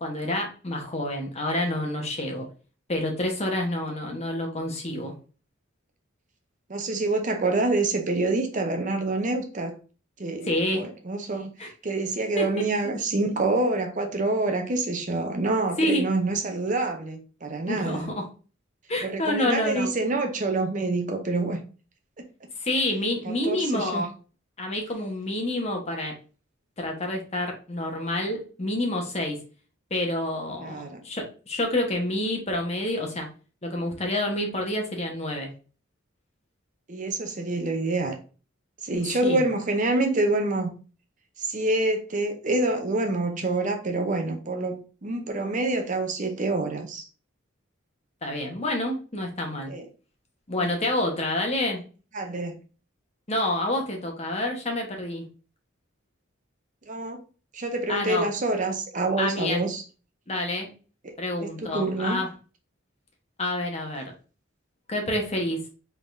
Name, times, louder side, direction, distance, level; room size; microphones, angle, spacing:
voice 1, 0.0-2.5 2.9-5.1 10.4-10.8 11.6-11.7 12.4-12.5 15.8-16.1 17.7-18.3 18.9-19.9 22.6-24.1 24.6-26.1 26.8-29.4 29.9-30.8 31.0-33.3 33.6-35.5 38.9-39.4 48.2-49.7 50.5-51.8 53.3-55.2 57.9-58.3 59.2-59.6 60.3-60.7 61.2-62.3 63.4-64.1 64.9-65.6, left 1 dB, 30° left, 1.1 m, -28 dB
voice 2, 6.7-9.8 10.2-18.1 19.0-21.6 22.2-22.3 23.2-24.1 30.6-31.0 36.9-38.2 38.8-40.7 41.4-47.0 49.7-49.9 50.6-50.7 52.1-52.6 56.9-57.2 57.5-59.8 61.0-61.1 61.4-62.2, right 2 dB, 40° right, 0.7 m, -27 dB
5.1 x 3.7 x 2.6 m
head